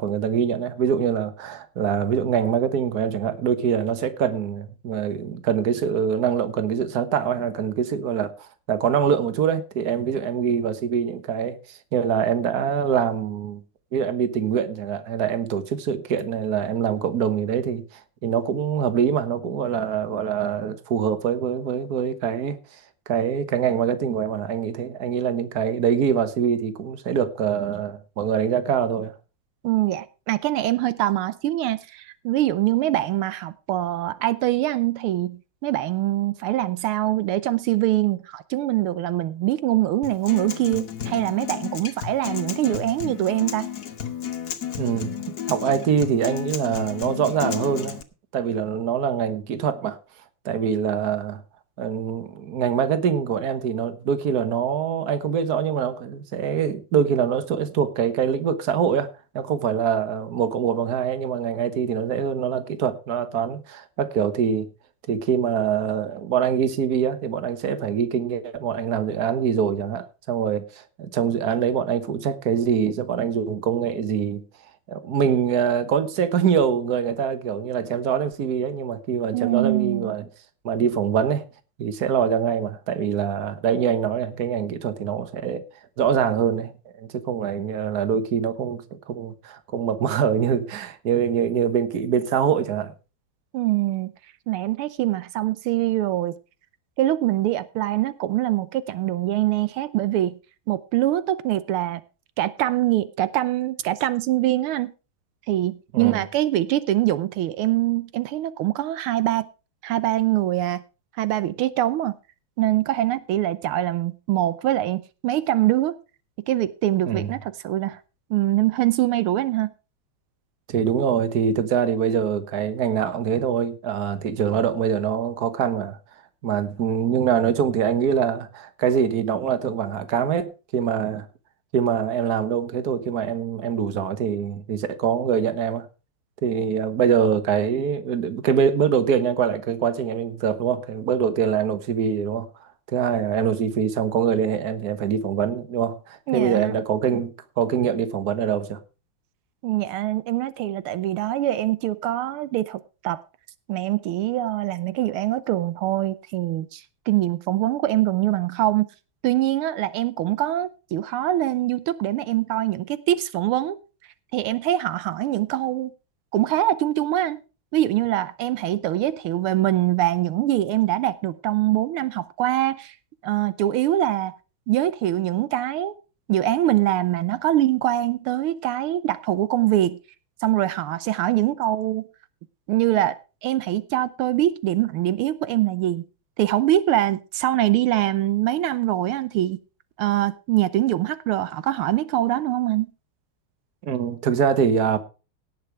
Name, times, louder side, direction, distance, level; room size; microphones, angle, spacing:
voice 1, 0.0-13.6 13.9-22.6 23.1-29.1 44.8-48.0 48.3-50.0 50.4-51.4 51.8-64.7 65.1-74.4 74.9-80.3 80.6-81.4 81.8-85.6 86.0-92.9 105.9-106.2 117.0-117.3 120.7-126.0 126.4-131.3 131.7-135.9 136.4-142.5 142.9-148.8 193.8-195.0, right 8 dB, 50° right, 1.6 m, -24 dB
voice 2, 29.6-43.7 79.3-80.2 93.5-94.1 94.5-96.3 97.0-100.4 100.7-102.0 102.4-104.9 105.5-109.5 109.8-110.8 111.2-112.1 112.6-116.0 116.5-118.0 118.3-119.7 146.3-146.7 149.6-153.2 153.7-158.9 159.2-163.8 164.3-165.9 166.3-167.4 167.7-172.9 173.2-174.3 174.7-175.9 176.3-180.0 180.4-182.0 182.7-186.0 186.4-189.6 190.0-192.9, right 14 dB, 85° right, 1.6 m, -23 dB
Acoustic guitar, 40.0-48.0, left 9 dB, 50° left, 1.6 m, -32 dB
17.5 x 6.9 x 4.7 m
omnidirectional pair, 2.3 m